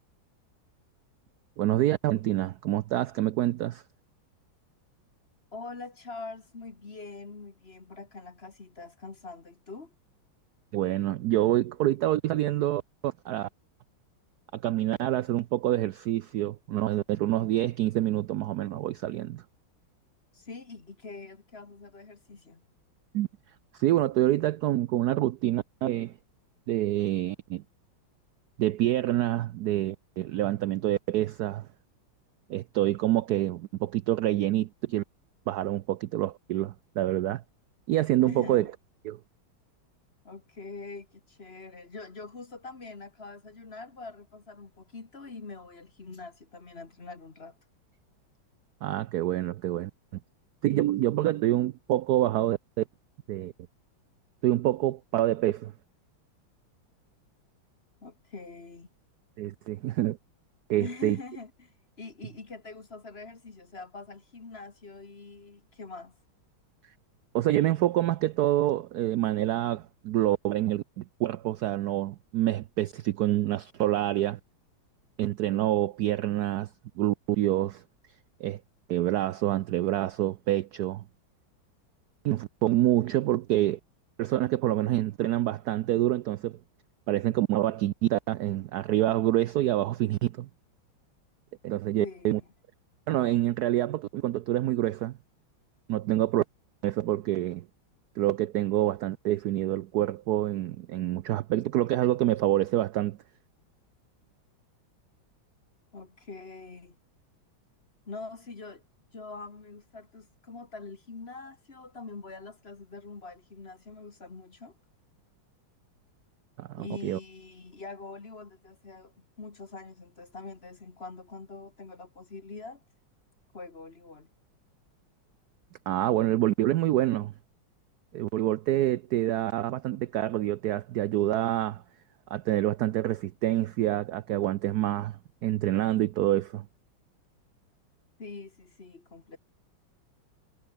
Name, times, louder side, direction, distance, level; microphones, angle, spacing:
voice 1, 1.6-3.8 10.7-13.5 14.5-19.4 23.1-23.3 23.7-26.1 26.7-27.6 28.6-31.7 32.5-35.0 35.5-37.4 37.9-38.7 39.0-39.2 48.8-49.9 50.6-52.8 53.3-53.5 54.4-55.7 59.4-60.2 60.7-61.2 67.3-74.4 75.2-76.7 77.0-77.8 78.4-78.6 78.9-81.0 82.2-83.8 84.2-86.6 87.1-90.5 91.6-92.4 93.1-95.2 95.9-96.4 96.8-97.6 98.2-103.2 116.6-117.2 125.9-127.3 128.1-131.8 132.3-135.2 135.4-136.6, right 14 dB, 75° right, 0.9 m, -27 dB
voice 2, 5.5-9.9 20.3-22.6 38.2-38.7 40.2-47.6 58.0-58.9 60.8-66.1 92.0-92.5 105.9-107.0 108.1-108.8 109.1-114.8 116.8-122.8 123.5-124.3 138.2-139.4, left 3 dB, 30° left, 1.9 m, -44 dB
omnidirectional pair, 2.2 m